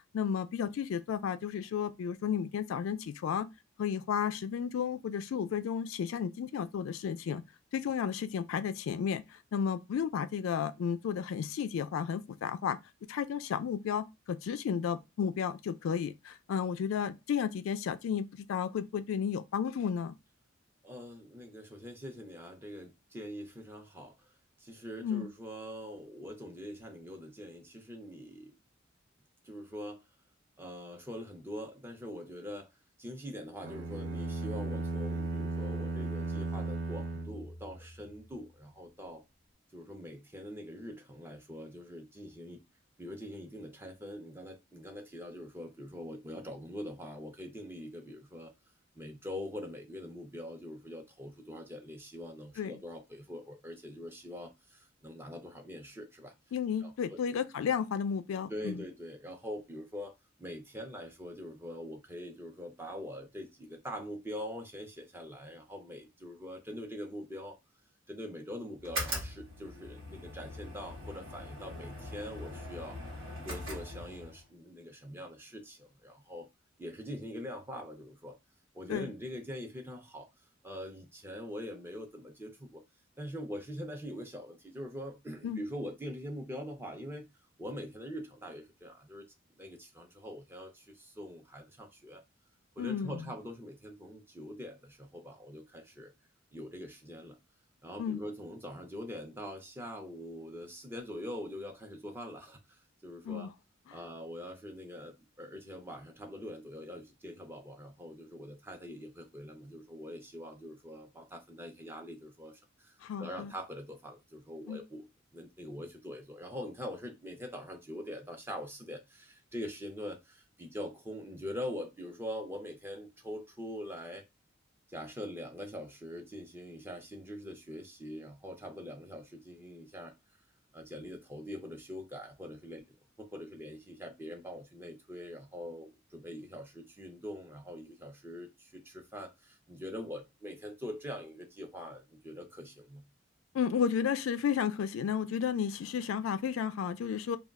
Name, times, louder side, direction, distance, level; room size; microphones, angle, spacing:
voice 1, 0.1-3.5 3.8-7.4 7.7-9.2 9.5-12.8 13.1-20.1 25.0-25.3 52.6-52.8 56.5-58.8 78.9-79.1 85.4-85.6 92.8-93.2 98.0-98.2 103.3-103.5 103.9-104.0 113.0-113.5 114.7-114.8 143.5-147.4, left 7 dB, 85° left, 0.3 m, -33 dB
voice 2, 20.8-24.3 24.6-28.5 29.4-30.0 30.6-32.7 33.0-39.2 39.7-42.6 43.0-48.5 49.0-56.3 56.8-57.2 58.5-67.6 68.1-73.0 73.4-76.5 76.8-78.4 78.7-80.3 80.6-82.8 83.2-87.3 87.6-89.3 89.6-92.2 92.8-96.1 96.5-97.4 97.8-103.5 103.9-124.2 124.9-130.1 130.7-143.0, equal, 10° right, 0.5 m, -43 dB
sound 1, 33.6-38.0, right 2 dB, 70° right, 0.6 m, -36 dB
sound 2, 68.8-74.5, equal, 90° right, 1.2 m, -41 dB
2.2 x 2.1 x 3.5 m
head